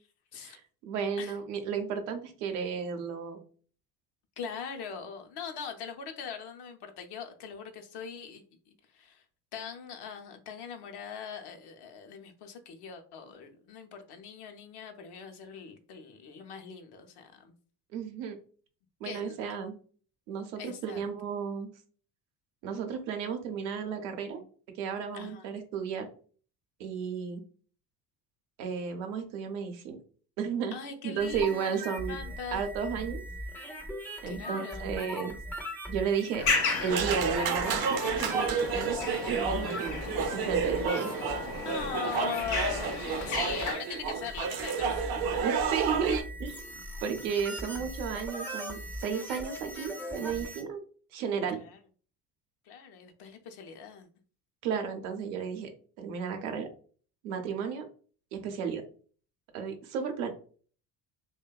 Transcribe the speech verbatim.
Bueno, mi- lo importante es quererlo. Claro, no, no, te lo juro que de verdad no me importa. Yo te lo juro que estoy tan, ah, tan enamorada eh, de mi esposo que yo, no importa, niño o niña, para mí va a ser el- el- lo más lindo, o sea, Ujú. Bueno, o que sea, nosotros exacto. planeamos, nosotros planeamos terminar la carrera, porque ahora vamos a Ajá. entrar a estudiar y eh, vamos a estudiar medicina. Ay, qué Entonces lindo, igual me son encanta. hartos años. Claro. Entonces yo le dije el día de mi graduación que quería que fuera enfrente de todos. Ah, sí, ahora tiene que ser, tiene que ser. Sí, porque son muchos años, son seis años aquí de medicina general. Claro, claro, y después la especialidad. Claro, entonces yo le dije, termina la carrera, matrimonio y especialidad. Así, súper plan.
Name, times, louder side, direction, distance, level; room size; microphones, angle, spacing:
voice 1, 0.3-3.4 17.9-18.4 19.0-19.7 20.3-21.7 22.6-24.4 24.8-26.1 26.8-27.4 28.6-30.0 30.4-30.7 31.0-32.2 32.5-33.2 34.2-35.4 35.9-36.4 36.8-39.0 39.3-40.1 40.3-41.1 45.4-46.6 47.0-50.8 51.1-51.6 54.6-55.7 56.0-56.7 57.2-57.9 58.3-58.8 59.5-60.3, right 6 dB, 85° right, 0.7 m, -33 dB
voice 2, 4.4-9.2 9.5-17.6 19.0-19.4 20.6-21.0 24.4-24.5 25.1-25.5 30.7-32.6 34.3-34.9 41.6-42.9 43.3-45.2 51.5-51.8 52.6-54.1, left 6 dB, 55° left, 0.6 m, -41 dB
sound 1, 31.2-50.6, equal, 5° left, 0.4 m, -40 dB
sound 2, 36.4-43.7, left 4 dB, 90° left, 0.8 m, -34 dB
sound 3, 36.9-46.2, right 6 dB, 50° right, 0.5 m, -31 dB
2.7 x 2.2 x 2.2 m
hypercardioid pair, 65°, 50 cm